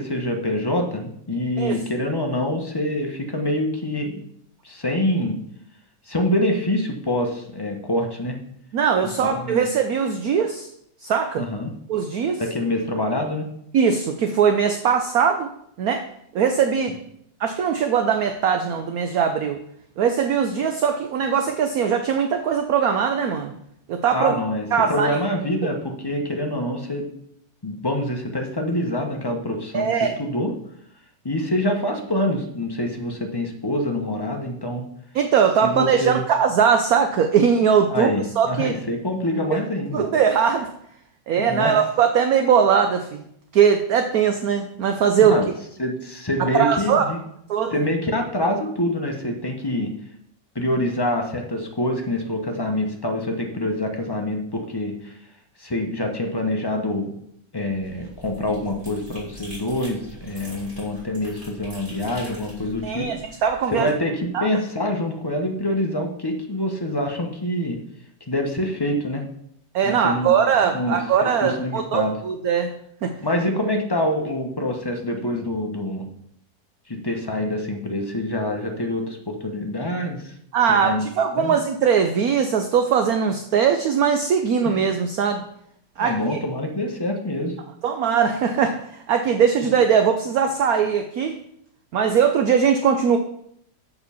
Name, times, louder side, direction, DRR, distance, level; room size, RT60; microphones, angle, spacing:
voice 1, 0.0-4.2 4.6-5.4 6.0-8.4 9.2-9.7 11.4-11.7 12.4-13.5 24.1-27.1 27.6-30.5 31.2-34.8 35.6-36.2 37.9-40.0 41.4-41.7 45.3-45.5 45.8-47.2 47.7-50.0 50.5-55.2 55.6-57.1 57.5-63.1 63.7-67.8 68.3-69.2 69.8-72.2 73.2-76.1 76.9-80.3 80.8-81.1 81.3-81.6 84.6-84.8 86.0-87.6, left 1 dB, 20° left, 2 dB, 0.6 m, -25 dB
voice 2, 8.7-10.7 11.0-11.4 11.9-12.4 13.7-15.5 15.8-16.1 16.3-17.0 17.4-19.6 20.0-23.5 23.9-24.4 24.7-25.2 29.7-30.1 35.1-38.8 39.9-40.7 41.3-43.2 43.5-45.4 46.6-47.0 47.5-47.8 62.8-63.9 64.3-64.5 69.7-72.7 73.0-73.1 80.5-85.5 86.0-86.4 87.8-91.4 91.9-93.2, right 7 dB, 65° right, 6 dB, 0.9 m, -20 dB
sound 1, 57.7-63.7, right 1 dB, 25° right, 4.2 m, -43 dB
7.0 x 5.5 x 7.0 m, 0.72 s
omnidirectional pair, 2.1 m